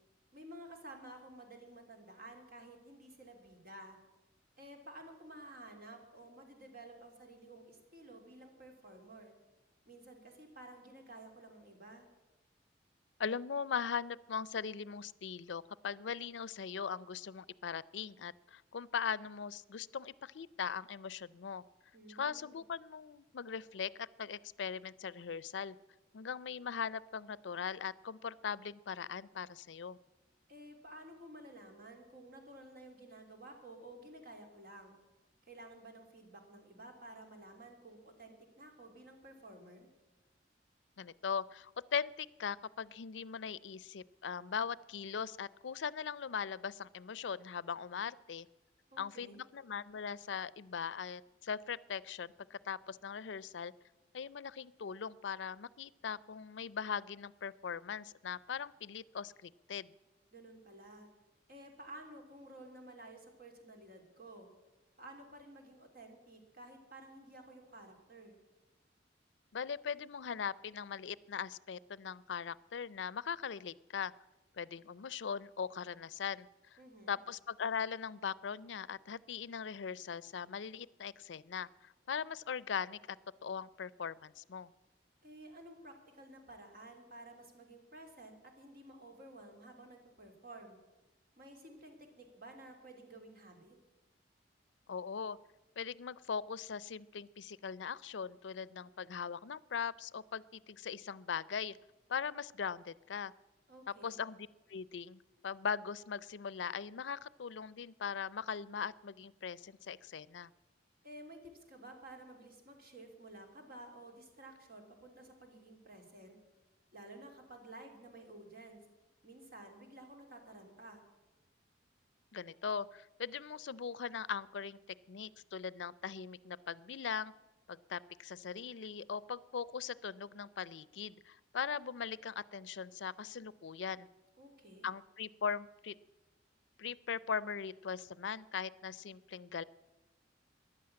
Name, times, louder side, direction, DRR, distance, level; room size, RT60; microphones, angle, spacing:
voice 1, 0.3-4.0 4.6-9.3 9.8-12.1 21.9-22.6 30.5-35.0 35.4-39.9 48.9-49.4 60.3-61.1 61.5-64.5 65.0-68.4 76.8-77.2 85.2-90.8 91.4-93.7 103.7-104.2 111.0-116.4 116.9-118.8 119.2-121.0 134.4-134.9, right 1 dB, 55° right, 4 dB, 3.2 m, -53 dB
voice 2, 13.2-21.6 22.1-25.8 26.1-30.0 41.0-48.5 49.0-53.7 54.1-59.9 69.5-74.1 74.6-76.8 77.1-83.0 83.4-84.7 94.9-95.4 95.8-101.7 102.1-103.3 104.0-110.5 122.3-124.8 125.1-127.3 127.7-134.1 134.8-136.0 136.8-139.6, left 6 dB, 75° left, 21 dB, 0.5 m, -40 dB
14.5 x 11.0 x 8.7 m, 1.1 s
head